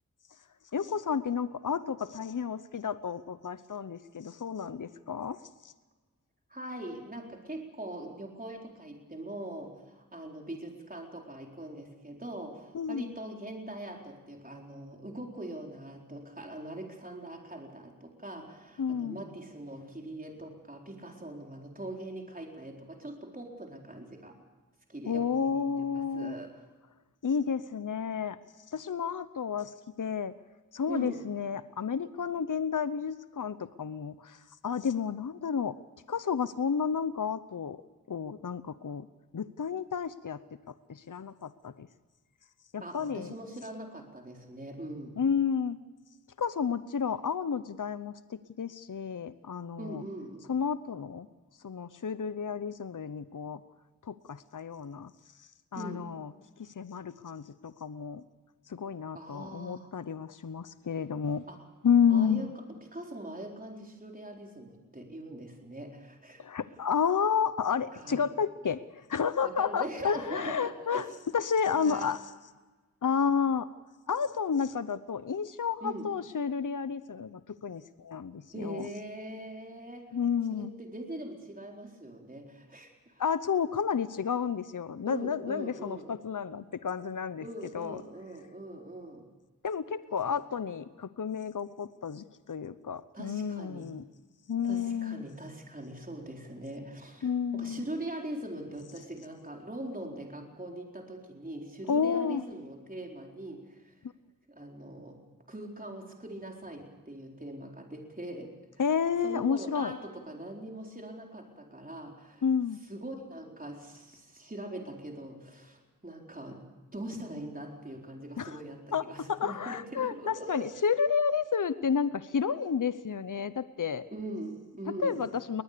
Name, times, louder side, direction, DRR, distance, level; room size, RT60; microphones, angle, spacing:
voice 1, 0.7-5.4 12.7-13.1 18.8-19.2 25.1-26.3 27.2-28.4 28.7-30.3 30.7-34.4 34.6-35.8 36.1-37.8 38.1-39.1 39.3-40.4 40.7-41.9 42.7-43.3 45.2-45.8 46.4-50.0 50.5-51.3 51.6-53.6 54.1-55.1 55.7-56.3 56.6-58.2 58.7-61.4 61.8-62.5 66.4-71.0 71.3-72.2 73.0-73.7 74.1-78.9 80.1-80.7 83.2-87.4 87.7-88.0 89.6-94.0 94.5-95.2 97.2-97.8 101.9-102.4 108.8-110.0 112.4-112.8 118.4-118.6 118.9-124.0 125.0-125.6, left 6 dB, 65° left, 14 dB, 0.9 m, -31 dB
voice 2, 6.5-24.4 24.9-26.7 30.9-31.2 42.8-45.2 49.8-50.4 55.8-56.1 59.1-59.9 61.5-61.7 62.1-66.4 67.9-68.2 69.4-71.2 71.7-72.1 75.8-76.1 78.5-80.1 80.5-83.2 85.1-86.1 87.4-89.3 90.3-90.4 93.1-93.9 94.6-104.0 104.5-105.2 105.5-108.5 109.2-112.4 112.8-120.7 124.1-125.2, right 1 dB, 25° right, 1 dB, 4.3 m, -42 dB
22.5 x 20.0 x 6.8 m, 1.3 s
wide cardioid pair, 45°, 33 cm